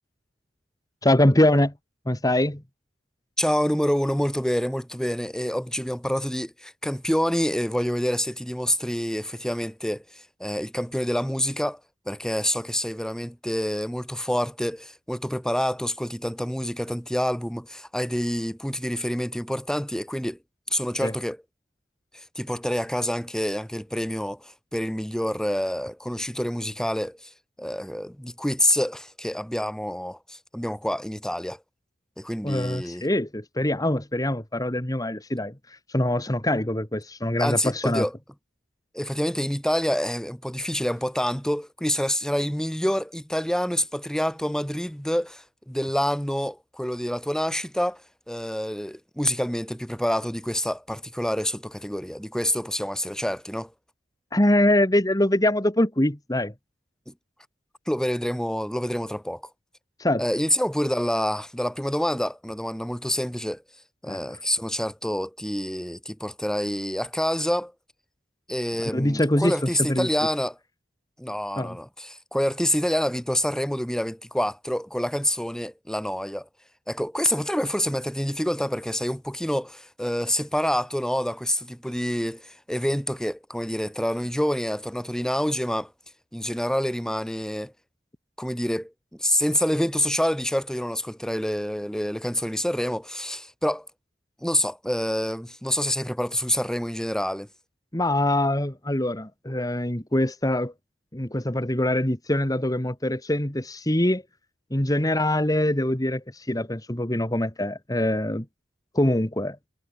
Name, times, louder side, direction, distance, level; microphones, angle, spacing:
voice 1, 1.0-1.7 2.1-2.6 21.0-21.1 32.4-38.0 54.3-56.5 60.0-60.2 64.1-64.2 68.9-69.5 69.8-70.1 71.6-71.8 97.9-100.7 101.1-104.2 104.7-108.5 108.9-109.6, left 1 dB, 20° left, 2.3 m, -23 dB
voice 2, 3.4-11.8 12.1-20.4 20.7-21.4 22.1-27.3 27.6-31.6 32.2-33.1 37.4-38.1 38.9-53.7 57.1-57.2 57.9-59.4 60.2-63.6 64.0-67.7 68.5-70.6 71.2-76.5 76.9-85.9 86.3-87.7 88.4-93.9 94.4-97.5, equal, 5° left, 2.8 m, -27 dB
head